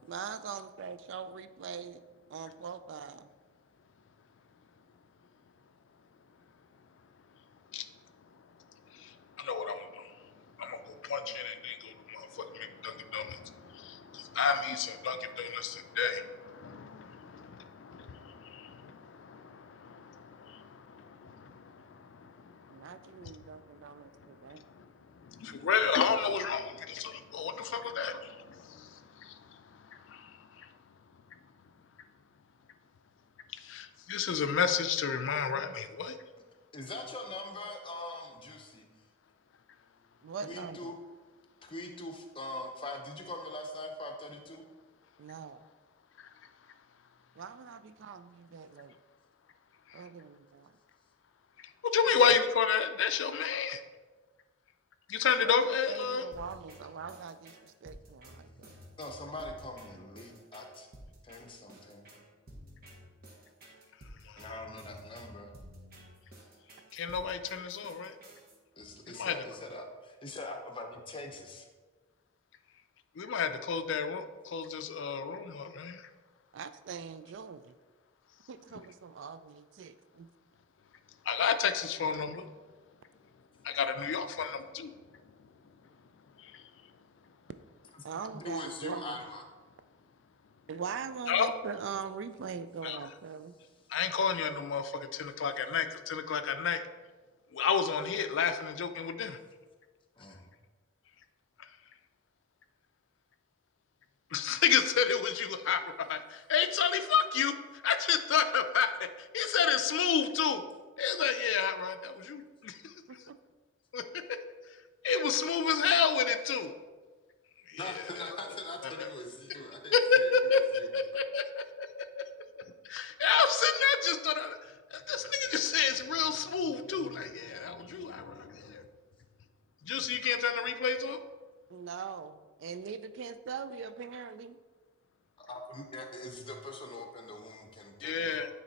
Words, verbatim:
Mine's on the show replay on profile. I know what I'm gonna do. I'm gonna go punch in and then go to motherfucking make Dunkin' Donuts. Cause I need some Dunkin' Donuts today. Not you need Dunkin' Donuts today. For real, I don't know what's wrong with me. So, oh, what the fuck was that? This is a message to remind Rodney. What? Is that your number, um, Juicy? What three number? Two, three two uh, five. Did you call me last night? Five thirty-two. No. Why would I be calling you that late? What you mean? Why you call that? That's your man. You turned it over. Uh, so why would I disrespect him like that? No, somebody called me late at ten something. I don't know that number. Can't nobody turn this off, right? It's, it's, said, it, said, it said about the Texas. We might have to close that room, close this uh, room up, man. I stay in Georgia. Come with some ugly Texas. I got a Texas phone number. I got a New York phone number too. I'm Who is your line? Why am I let the um, replay go off, though? I ain't calling you at no motherfucking ten o'clock at night, because ten o'clock at night, I was on here laughing and joking with them. This nigga said it was you, Hot Rod. Hey, Charlie, fuck you. I just thought about it. He said it smooth, too. He was like, yeah, Hot Rod, that was you. It was smooth as hell with it, too. Yeah. I said, I thought it was you. I didn't say it was you. Yeah, I was sitting there, just thought, I, this nigga just said it's real smooth, too. Like, yeah, that was you, Hot Rod. Yeah. Juicy, you can't turn the replays on? No. And neither can Sully, apparently. Uh, it's the person who opened the room can. Yeah.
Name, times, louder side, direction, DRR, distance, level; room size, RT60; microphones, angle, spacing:
voice 1, 0.1-2.0 2.3-3.3 22.7-24.6 40.2-40.9 45.2-45.6 47.4-49.0 49.9-50.7 55.4-55.6 55.9-58.7 76.5-77.7 78.5-80.3 88.0-89.2 90.7-93.6 113.1-113.4 131.7-134.6, right 6 dB, 60° right, 12 dB, 0.3 m, -42 dB
voice 2, 9.4-9.8 10.6-10.8 11.1-13.4 13.7-17.5 17.8-19.0 19.3-19.4 19.9-20.0 25.4-28.2 33.7-36.1 51.9-53.8 55.1-56.3 66.9-68.1 69.1-69.3 73.2-74.3 74.5-76.0 81.3-82.4 83.6-84.9 91.3-91.5 92.8-93.0 93.9-96.8 97.5-99.4 104.3-105.8 106.1-106.2 106.5-107.5 107.8-109.1 109.3-110.6 111.0-112.7 113.9-114.0 115.0-116.7 117.7-118.4 118.8-119.1 119.9-122.2 122.9-124.6 125.1-128.8 129.9-131.2 138.0-138.5, left 7 dB, 65° left, 10 dB, 0.4 m, -30 dB
voice 3, 36.7-38.8 40.4-40.9 41.6-44.6 59.0-60.9 61.2-62.1 64.4-65.5 68.8-71.7 88.3-89.4 100.2-100.5 117.8-120.3 120.8-120.9 135.4-138.5, left 2 dB, 25° left, 3 dB, 0.6 m, -42 dB
sound 1, 56.3-68.6, equal, 45° right, 1.2 m, -53 dB
9.2 x 3.1 x 4.0 m, 1.3 s
head